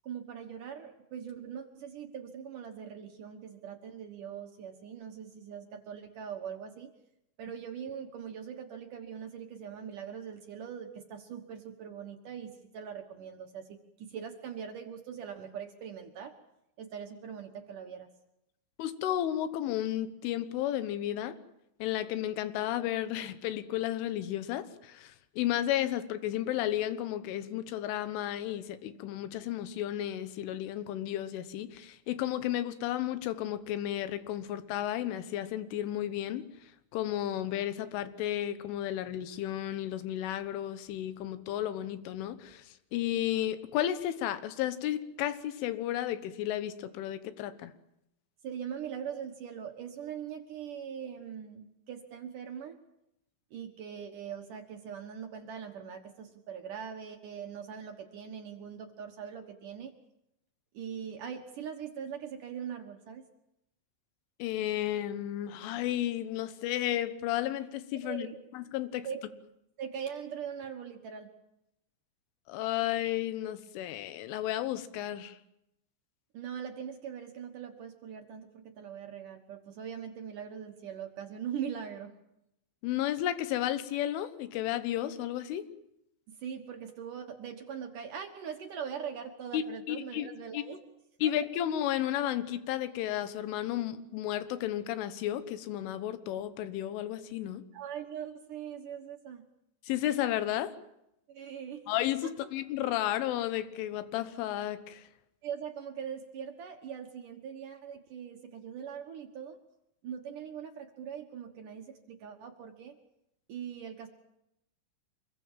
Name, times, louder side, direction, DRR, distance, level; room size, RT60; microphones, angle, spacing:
voice 1, 0.0-6.9 7.4-16.3 16.8-18.1 48.4-52.8 53.5-59.9 60.7-63.2 68.0-68.4 69.0-69.2 69.8-71.3 76.3-82.2 86.3-90.8 91.2-91.3 97.7-99.4 101.3-101.9 102.2-102.3 105.4-109.6 110.0-113.0 113.5-114.1, right 8 dB, 65° right, 4 dB, 2.1 m, -41 dB
voice 2, 18.8-21.4 21.8-47.7 64.4-69.1 72.5-75.4 82.8-85.6 89.5-90.3 90.5-90.6 91.2-97.6 99.9-100.7 101.9-105.1, left 12 dB, 85° left, 12 dB, 3.7 m, -33 dB
26.5 x 21.5 x 7.4 m, 0.83 s
omnidirectional pair, 5.5 m